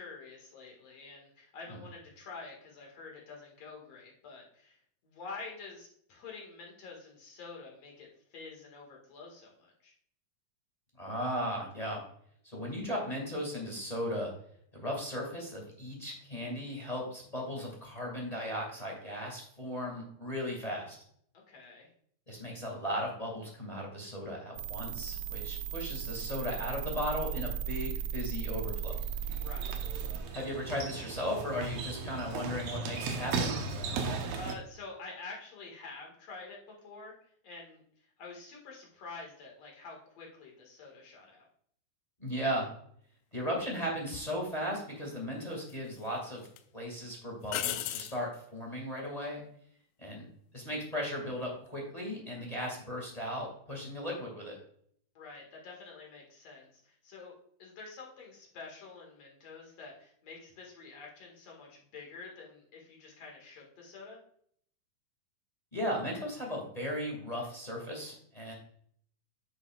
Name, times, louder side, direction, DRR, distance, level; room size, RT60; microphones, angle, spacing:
voice 1, 0.0-9.9 21.3-21.9 29.4-29.8 34.4-41.5 55.1-57.3 57.6-64.2, left 4 dB, 55° left, -1 dB, 2.8 m, -48 dB
voice 2, 11.0-12.0 12.4-14.3 14.7-21.0 22.3-29.0 30.3-33.6 42.2-42.7 43.3-46.5 46.7-49.4 50.0-50.3 50.5-54.6 65.7-68.5, equal, 15° left, -1 dB, 1.4 m, -36 dB
sound 1, 24.6-30.2, right 8 dB, 85° right, 1.6 m, -36 dB
sound 2, 28.9-34.5, right 4 dB, 65° right, 1.7 m, -36 dB
sound 3, 44.1-44.3 45.4-46.1 46.5-46.6 47.5-48.2 51.3-51.7, left 13 dB, 90° left, 2.3 m, -36 dB
9.9 x 6.9 x 2.4 m, 0.63 s
omnidirectional pair, 3.8 m